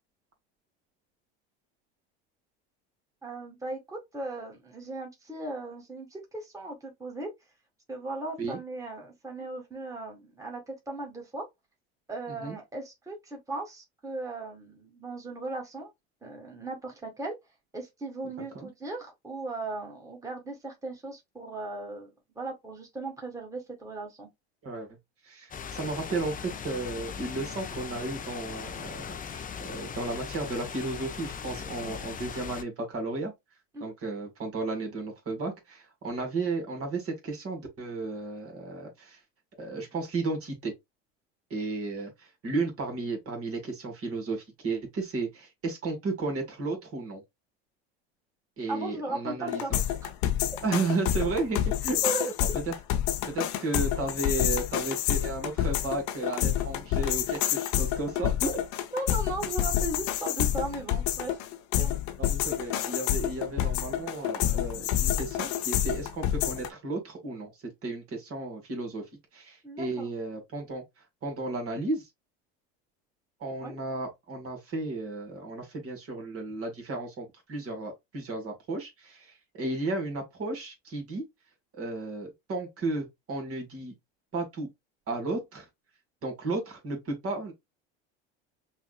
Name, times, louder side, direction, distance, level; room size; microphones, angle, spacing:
voice 1, 3.2-7.3 7.9-11.5 12.1-15.9 16.2-17.4 17.7-22.1 22.4-24.3 33.7-33.9 48.7-49.9 52.0-52.6 58.9-61.4 61.8-62.0 69.6-70.1 73.6-73.8, right 2 dB, 10° right, 1.7 m, -37 dB
voice 2, 25.3-33.3 33.8-39.2 39.6-40.7 41.5-47.2 48.6-49.8 50.6-52.7 53.3-58.6 62.2-69.0 69.3-70.8 71.2-72.1 73.4-81.3 81.7-83.9 84.3-84.7 85.1-85.7 86.2-87.5, right 3 dB, 45° right, 2.0 m, -34 dB
sound 1, 25.5-32.6, left 7 dB, 25° left, 0.7 m, -39 dB
sound 2, 49.5-66.7, left 12 dB, 60° left, 0.8 m, -28 dB
5.6 x 2.6 x 2.3 m
hypercardioid pair, 85°, 32 cm